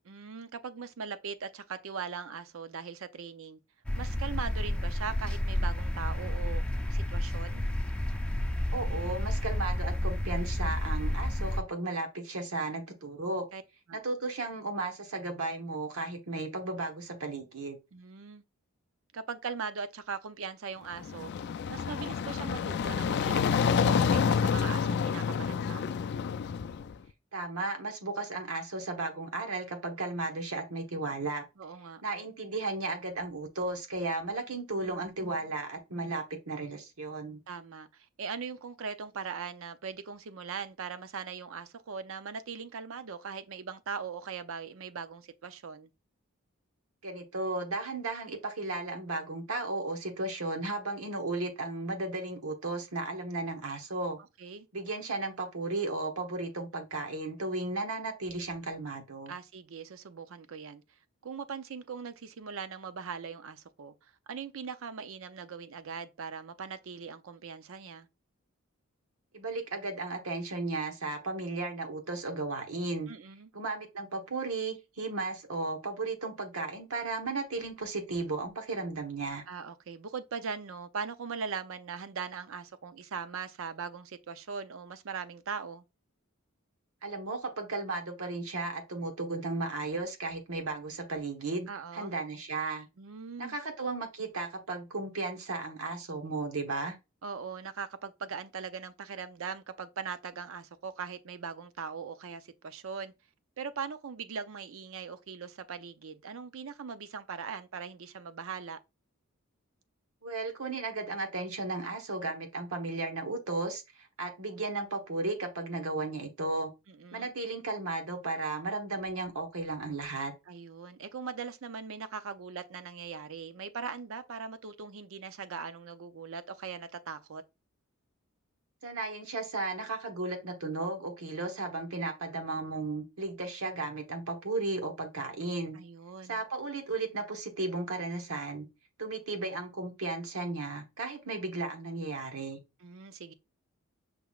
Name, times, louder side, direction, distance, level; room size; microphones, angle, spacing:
voice 1, 0.1-3.6 3.9-6.6 6.9-7.6 13.5-13.6 13.9-14.0 17.9-18.4 19.1-21.3 21.7-25.8 31.6-32.0 37.5-45.9 54.4-54.7 59.3-60.8 61.2-68.1 73.1-73.5 79.5-85.8 91.7-92.1 93.0-93.5 97.2-103.1 103.6-108.8 116.9-117.3 120.5-127.4 135.7-136.4 142.8-143.3, right 6 dB, 70° right, 0.5 m, -40 dB
sound 1, 3.9-11.6, left 1 dB, 5° left, 0.5 m, -31 dB
voice 2, 8.7-13.5 13.9-17.8 27.3-31.4 32.0-37.4 47.0-54.2 54.7-59.3 69.3-73.1 73.5-79.4 87.0-92.9 93.4-97.0 110.2-116.7 117.1-120.3 128.8-135.8 136.3-138.7 139.0-142.6, right 3 dB, 85° right, 1.2 m, -35 dB
sound 2, 20.9-26.9, left 6 dB, 55° left, 0.3 m, -28 dB
5.7 x 3.8 x 2.4 m
head